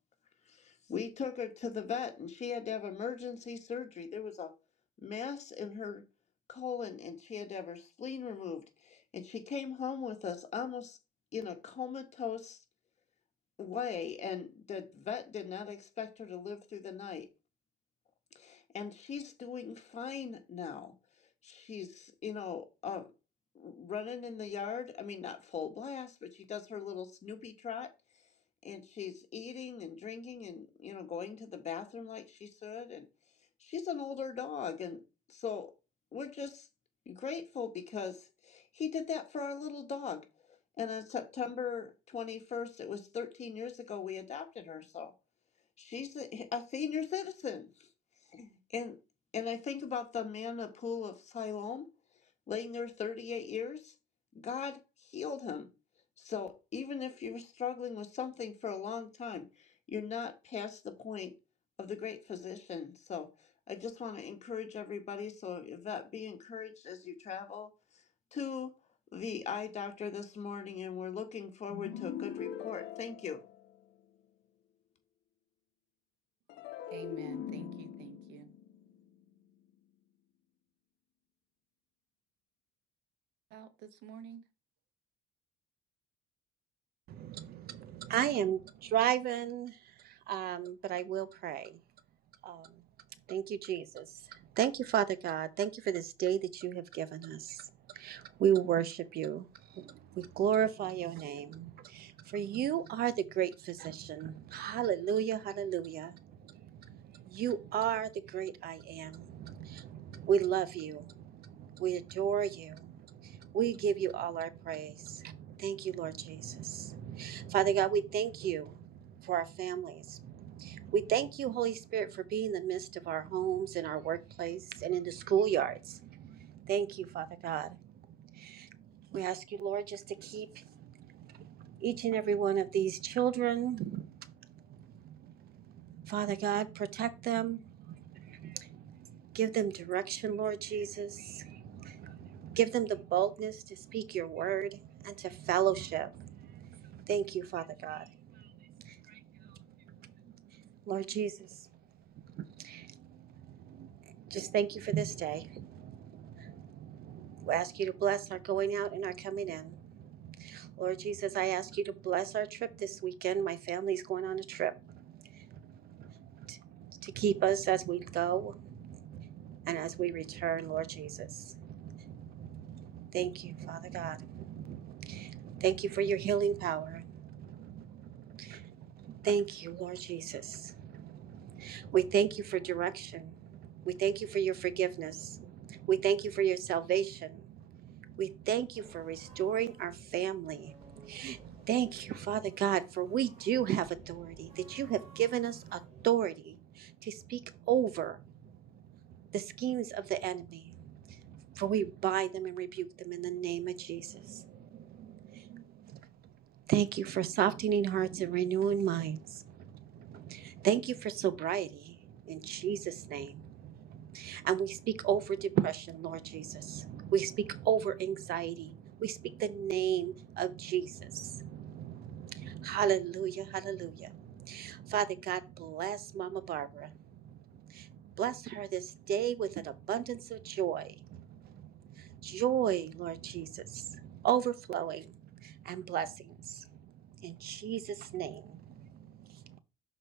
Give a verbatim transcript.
We took her to the vet and she had to have emergency surgery. There was a mass in her colon and she had to have her spleen removed. And she came home with us almost in a comatose way, and the vet did not expect her to live through the night. And she's doing fine now. She's, you know, uh, running in the yard. I mean, not full blast, but she does her little Snoopy trot. And she's eating and drinking and, you know, going to the bathroom like she should. And she's an older dog. And so we're just grateful because he did that for our little dog. And on September twenty-first, it was thirteen years ago, we adopted her. So she's a, a senior citizen. And and I think about the man in the pool of Siloam, laying there thirty-eight years. God healed him. So even if you're struggling with something for a long time, you're not past the point of the great physician. So I just want to encourage everybody. So Yvette, be encouraged as you travel to the eye doctor this morning, and we're looking forward to a good report. Thank you. Amen. Thank you. Thank you. Out this morning? I am driving, um, but I will pray. Um, thank you, Jesus. Thank you, Father God. Thank you for this day that you have given us. We worship you. We glorify your name. For you are the great physician. Hallelujah, hallelujah. You are the great I am. We love you. We adore you. We give you all our praise. Thank you, Lord Jesus. Father God, we thank you for our families. We thank you, Holy Spirit, for being in the midst of our homes, in our workplace, and in the schoolyards. Thank you, Father God. We ask you, Lord, just to keep each and every one of these children. Father God, protect them. Give them direction, Lord Jesus. Give them the boldness to speak your word and to fellowship. Thank you, Father God. Lord Jesus, just thank you for this day. We ask you to bless our going out and our coming in. Lord Jesus, I ask you to bless our trip this weekend. My family's going on a trip t- to keep us as we go and as we return, Lord Jesus. Thank you, Father God. Thank you for your healing power. Thank you, Lord Jesus. We thank you for direction. We thank you for your forgiveness. We thank you for your salvation. We thank you for restoring our family. Thank you, Father God, for we do have authority, that you have given us authority to speak over the schemes of the enemy. For we bind them and rebuke them in the name of Jesus. Thank you for softening hearts and renewing minds. Thank you for sobriety in Jesus' name. And we speak over depression, Lord Jesus. We speak over anxiety. We speak the name of Jesus. Hallelujah, hallelujah. Father God, bless Mama Barbara. Bless her this day with an abundance of joy. Joy, Lord Jesus, overflowing and blessings. In Jesus' name.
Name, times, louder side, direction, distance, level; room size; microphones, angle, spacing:
voice 1, 0.5-4.5 5.0-6.0 6.5-11.0 11.3-12.6 13.6-17.3 18.3-20.9 21.4-23.1 23.5-27.9 28.6-33.1 33.6-35.0 35.3-35.7 36.1-36.7 37.1-40.2 40.8-45.1 45.8-47.7 48.3-49.0 49.3-51.9 52.5-53.9 54.3-55.7 56.2-61.3 61.8-63.3 63.7-67.7 68.3-68.7 69.1-73.4, left 7 dB, 40° left, 1.7 m, -39 dB
sound 1, 71.7-74.1 76.5-79.8, left 9 dB, 75° left, 0.9 m, -43 dB
voice 2, 76.9-78.5 83.5-84.4, right 9 dB, 90° right, 1.0 m, -49 dB
voice 3, 87.1-89.8 90.0-91.8 92.4-92.7 93.3-97.6 97.9-99.5 99.7-127.8 128.3-128.7 129.1-134.2 135.0-135.3 135.8-149.6 150.0-150.3 150.9-151.6 152.3-198.2 199.2-206.0 206.7-226.9 227.2-227.4 227.6-231.7 232.0-236.7 237.2-239.6, right 10 dB, 65° right, 0.7 m, -34 dB
sound 2, 188.7-196.1, right 2 dB, 40° right, 2.6 m, -57 dB
6.6 x 4.0 x 4.6 m
cardioid pair, 110°, 17 cm